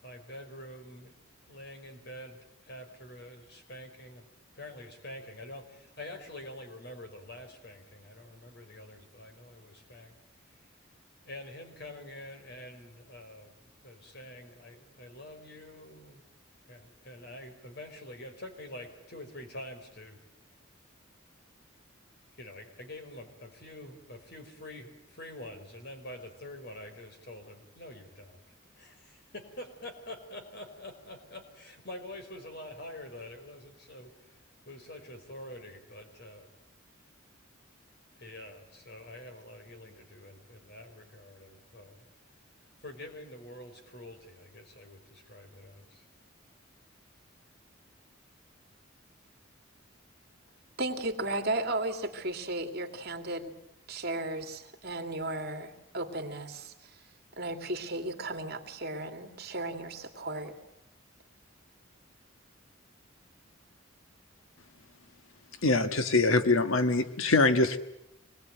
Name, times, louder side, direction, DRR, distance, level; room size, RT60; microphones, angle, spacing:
voice 1, 0.0-1.1 1.5-4.3 4.5-10.1 10.5-10.7 11.2-16.2 16.6-20.2 22.4-28.4 28.7-34.1 34.6-36.5 38.2-42.1 42.8-46.0, left 1 dB, 55° left, 5 dB, 5.0 m, -46 dB
voice 2, 50.8-53.5 53.9-56.9 57.4-60.5, right 2 dB, 50° right, 5 dB, 2.6 m, -35 dB
voice 3, 65.6-67.8, left 3 dB, 85° left, 9 dB, 1.4 m, -24 dB
25.5 x 21.0 x 9.1 m, 0.85 s
head